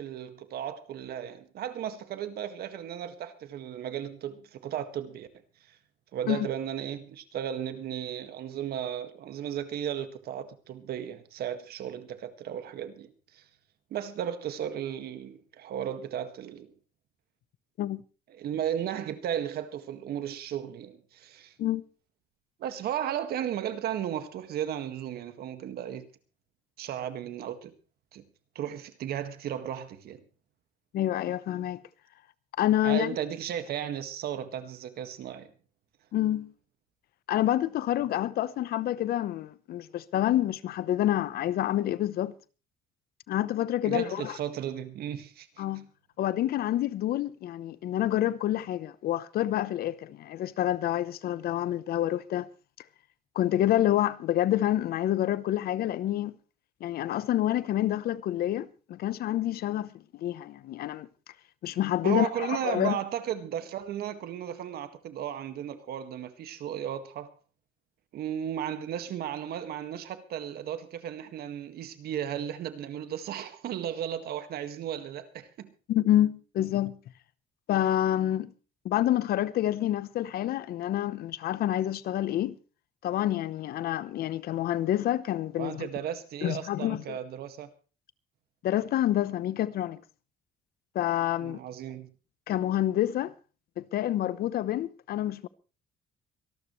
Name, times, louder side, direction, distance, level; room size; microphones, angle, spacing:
voice 1, 0.0-5.3 6.1-13.4 13.9-16.7 18.3-21.5 22.6-26.1 26.8-27.7 28.1-28.2 28.6-30.2 32.8-35.5 43.8-45.6 62.0-67.3 68.1-75.7 85.6-87.7 91.4-92.1, right 10 dB, 65° right, 1.8 m, -35 dB
voice 2, 30.9-31.8 32.6-33.2 36.1-36.5 37.3-42.3 43.3-44.3 45.6-45.9 46.2-52.5 53.3-56.3 56.8-61.1 61.6-63.0 75.9-77.0 77.7-78.5 78.8-82.5 83.0-85.9 86.4-87.2 88.6-90.0 90.9-91.6 92.5-93.3 93.8-95.5, left 12 dB, 65° left, 0.9 m, -28 dB
24.5 x 12.5 x 3.2 m
cardioid pair, 110°, 17 cm